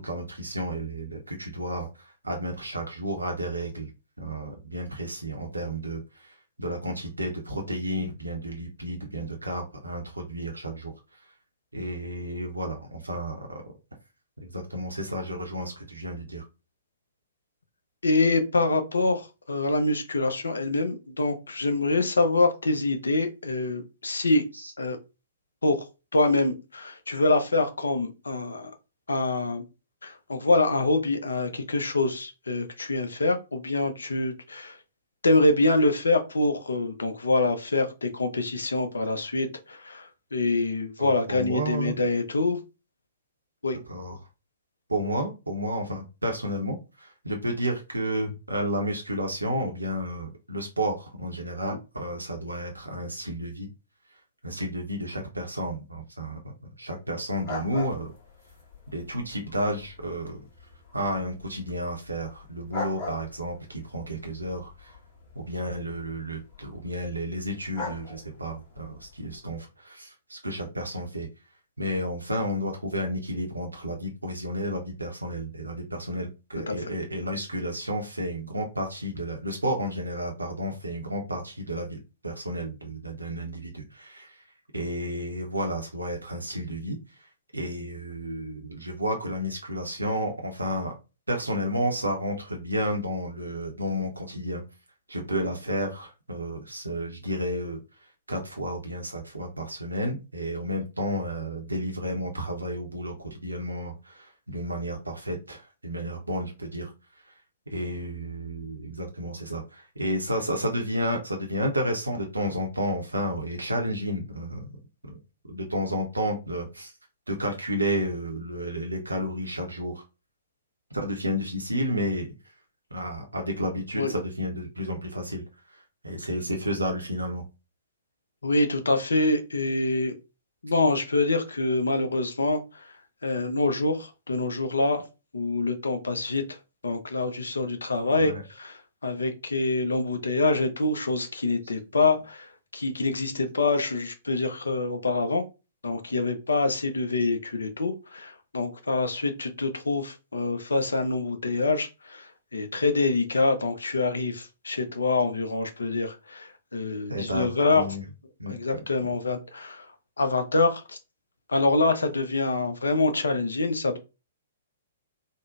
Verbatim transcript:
la nutrition elle est- que tu dois admettre chaque jour a des règles euh, bien précises en termes de, de la quantité de protéines, bien de lipides, bien de carbs à introduire chaque jour. Et voilà, enfin, euh, exactement, c'est ça, je rejoins ce que tu viens de dire. Et par rapport euh, à la musculation elle-même, donc j'aimerais savoir tes idées euh, si euh, pour toi-même tu veux la faire comme un, un- donc voilà un hobby, un- quelque chose euh, que tu aimes faire, ou bien tu t'aimerais bien le faire pour euh, donc voilà faire des compétitions par la suite et Alors voilà pour gagner des moi, médailles et tout. Oui, d'accord. Pour moi, pour moi, enfin, personnellement, je peux dire que euh, la musculation ou bien euh, le sport en général, euh, ça doit être un style de vie, un style de vie de chaque personne. Enfin, chaque personne de nous, euh, et tout type d'âge, euh, a un quotidien à faire. Le boulot, par exemple, qui prend quelques heures, ou bien, le, le- le- ou bien les, les études, je ne sais pas, euh, ce qui, ce qu'on ce que chaque personne fait. Mais enfin, on doit trouver un équilibre entre la vie professionnelle et la vie personnelle. Et la vie personnelle que- tout à et, fait. et- et la musculation fait une grande partie de la, le sport en général, pardon, fait une grande partie de la vie personnelle de- d'un d'un individu. Et voilà, ça doit être un style de vie. Et euh, je vois que la musculation, enfin, personnellement, ça rentre bien dans le, dans mon quotidien. Je peux la faire, euh, ce- je dirais, euh, quatre fois ou bien cinq fois par semaine et en même temps, euh, délivrer mon travail au boulot quotidiennement d'une manière parfaite, d'une manière bonne, je peux dire. Et euh, exactement, c'est ça. Et ça, ça, ça devient, ça devient intéressant de temps en temps, enfin, et challenging, euh, de temps en temps, de, de calculer euh, le- les les calories chaque jour. Ça devient difficile, mais ah, avec l'habitude, Oui. ça devient de plus en plus facile. Et c'est c'est faisable finalement. Oui, tout à fait. Et bon, je peux dire que malheureusement, euh, nos jours, de nos jours-là, où le temps passe vite, donc là où tu sors du travail, Ouais, avec euh, l'embouteillage et tout, chose qui n'était pas, qui, qui n'existait pas, je, je peux dire, euh, auparavant. Donc, il n'y avait pas assez de véhicules et tout. Donc, par la suite, tu te trouves euh, face à un embouteillage et très délicat. Donc, tu arrives chez toi environ, je peux dire, euh, très dix-neuf tard. heures, Mm, mm, mm. exactement vingt à vingt heures. Alors là, ça devient vraiment challenging. Ça,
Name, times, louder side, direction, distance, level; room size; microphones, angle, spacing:
voice 1, 0.0-3.9 4.2-11.2 11.7-13.6 14.4-16.4 24.5-24.7 41.0-42.1 43.9-44.2 44.9-53.7 54.4-56.5 56.8-58.1 58.9-60.4 60.9-64.9 65.4-71.3 71.8-84.5 84.7-90.9 91.3-94.6 95.1-106.9 107.2-107.4 107.7-114.7 115.1-115.2 115.5-116.9 117.3-120.0 120.9-122.5 122.9-125.4 125.7-127.4 138.2-138.4 157.1-158.0 158.4-158.8, equal, 80° right, 0.6 m, -31 dB
voice 2, 18.0-24.4 24.8-25.0 25.6-25.9 26.1-28.7 29.1-29.6 30.0-34.8 35.2-42.6 43.6-43.8 76.7-76.8 124.0-124.1 128.4-130.1 130.6-132.9 133.2-135.0 135.3-136.6 136.8-145.4 145.8-157.8 158.5-159.9 160.2-161.0 161.5-164.0, left 2 dB, 75° left, 0.5 m, -25 dB
Dog barks to other dogs by night, 57.4-69.6, left 2 dB, 40° left, 1.2 m, -42 dB
3.7 x 2.1 x 2.3 m
figure-of-eight pair, 115°, 0 cm